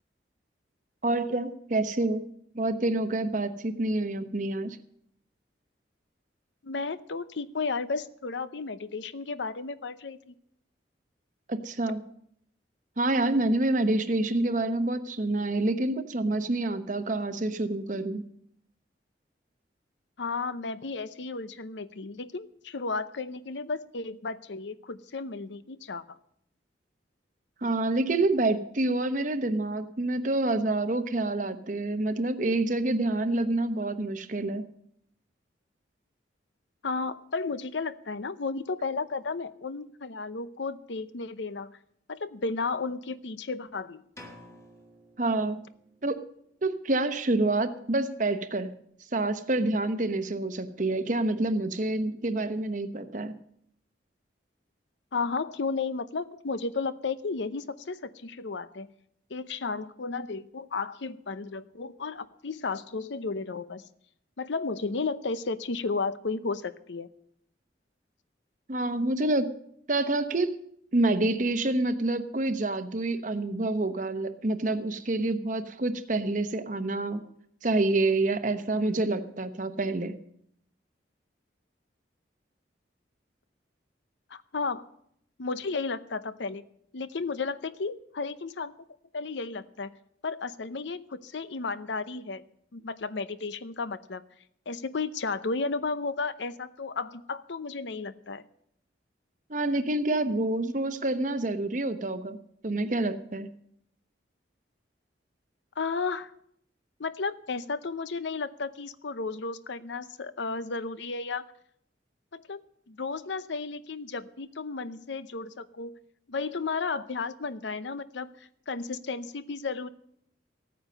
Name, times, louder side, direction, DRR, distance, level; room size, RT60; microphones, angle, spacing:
voice 1, 1.0-2.2 2.5-4.8 11.5-12.0 13.0-18.3 27.6-34.6 45.2-45.6 46.0-46.2 46.6-48.7 49.1-53.3 68.7-69.5 69.9-70.6 70.9-77.2 77.6-80.2 99.5-102.4 102.6-103.5, right 2 dB, 45° right, 10 dB, 0.9 m, -27 dB
voice 2, 6.6-10.3 20.2-26.2 36.8-41.8 42.1-44.0 55.1-58.9 59.3-63.8 64.4-67.1 84.3-84.9 85.4-86.6 86.9-88.7 89.1-89.9 90.2-92.4 92.7-94.2 94.7-98.4 105.8-106.3 107.0-111.5 112.3-112.6 112.9-116.0 116.3-119.9, left 4 dB, 75° left, 14 dB, 0.7 m, -33 dB
sound 1, 44.2-46.0, left 1 dB, 15° left, 1.7 m, -51 dB
15.0 x 9.3 x 6.7 m, 0.71 s
head